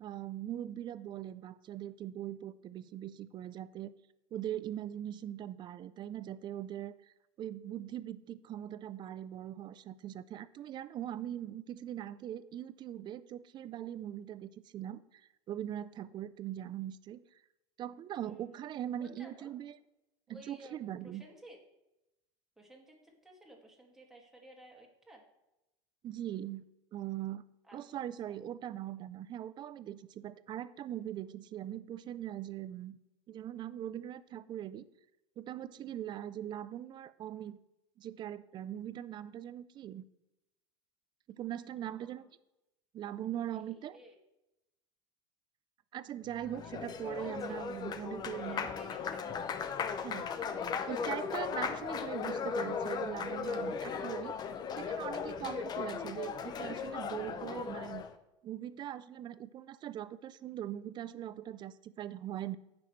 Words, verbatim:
আহ মুরব্বীরা বলে বাচ্চাদেরকে বই পড়তে বেশি বেশি করে, যাতে ওদের ইমাজিনেশনটা বাড়ে, তাই না? যাতে ওদের ওই বুদ্ধিবৃত্তিক ক্ষমতাটা বাড়ে বড় হওয়ার সাথে সাথে। আর তুমি জানো, আমি কিছুদিন আগে ইউটিউবে চোখের বালি মুভিটা দেখেছিলাম, রবীন্দ্রনাথ ঠাকুরের, তুমি জানো নিশ্চয়ই। তখন না ওখানে মানে কোনটা গো? ইউটিউবে ওই আহ, চোখের বালি। প্রসেনজিৎ প্রসেনজিৎ যেটা ছিল, প্রসেনজিৎ ঐশ্বরিয়া রায় ওইটা? জি। আহ, ও সরি আচ্ছা। সরি, ওটা না ওটা না, হ্যাঁ ওটাও আমি দেখেছি, বাট আরেকটা মুভি দেখেছি আমি প্রসেন যে উম, কি যেন নাম, রবীন্দ্রনাথ ঠাকুরেরই। ওটা হচ্ছে কি লা- যে লাবণ্য আর অমিত, যে ক্যারেক্টার, মুভিটার নামটা যেন কি, উপন্যাসটার নামটা যেন কি, লাবণ্য আর এই অমিতের। রে। আচ্ছা যাই হোক, সেটা পরে আমরা মনে করে নিব। হ্যাঁ, ওই ক্যারেক্টারের নাম শুনে তুমি বুঝতে পেরেছি, ওই যে লাবণ্য আর অমিত ওই। সেখানে অনেকেই কমেন্ট করেছে যে এটা আসলে বইতে মানে মুভিটা আসলে মানে উপন্যাসটা যতটা সুন্দর, মুভিটা আসলে অতটা জাস্টিফাইড হয় না।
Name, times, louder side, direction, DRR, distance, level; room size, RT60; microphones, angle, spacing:
voice 1, 0.0-3.9 4.3-17.2 17.8-19.8 20.3-21.2 26.0-26.7 26.9-27.4 27.7-33.0 33.3-34.9 35.4-37.6 38.0-40.0 41.3-42.2 42.9-44.0 45.9-48.7 50.0-50.6 50.9-54.3 54.8-58.0 58.4-62.6, right 11 dB, 30° right, 15 dB, 0.4 m, -41 dB
voice 2, 18.2-18.6 19.0-19.5 20.3-21.6 22.6-25.2 27.6-28.4 41.9-42.3 43.5-44.2 46.6-46.9 47.4-47.7 48.3-49.4 53.4-54.0, right 1 dB, 5° right, -1 dB, 2.1 m, -56 dB
Applause, 46.3-58.1, left 6 dB, 25° left, 0.6 m, -37 dB
16.5 x 6.1 x 3.2 m, 0.94 s
supercardioid pair, 135°, 15 cm